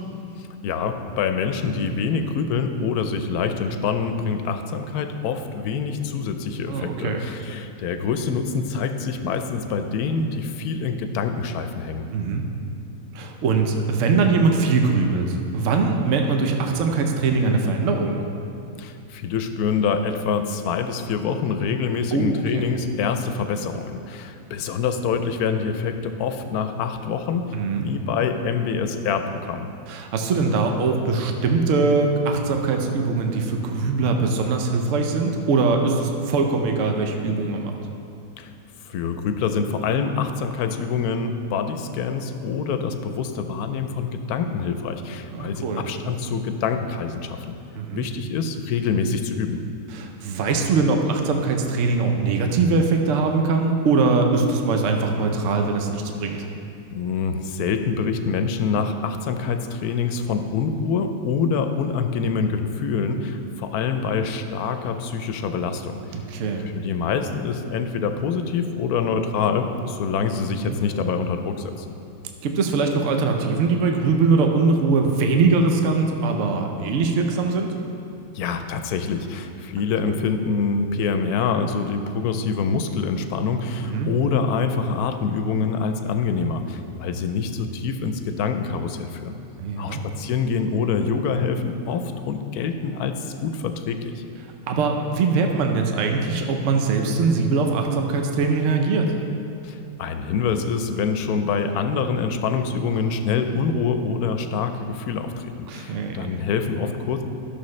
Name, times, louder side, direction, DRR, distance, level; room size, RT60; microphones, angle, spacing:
voice 1, 0.4-12.1 18.8-27.5 27.8-29.7 38.4-38.5 38.8-47.6 47.9-49.6 56.9-66.0 66.7-71.9 78.3-89.3 89.8-94.2 99.6-107.2, left 5 dB, 85° left, 7 dB, 1.1 m, -25 dB
voice 2, 6.7-7.2 12.1-12.4 13.1-18.2 22.1-22.7 27.5-27.9 29.9-37.7 45.3-45.8 47.8-48.0 49.9-56.5 66.1-66.6 70.6-70.8 72.4-77.7 80.0-80.2 83.8-84.1 89.6-90.0 94.7-99.1 105.7-106.4, right 4 dB, 65° right, 3 dB, 0.9 m, -22 dB
13.0 x 6.3 x 3.2 m, 2.7 s
omnidirectional pair, 1.6 m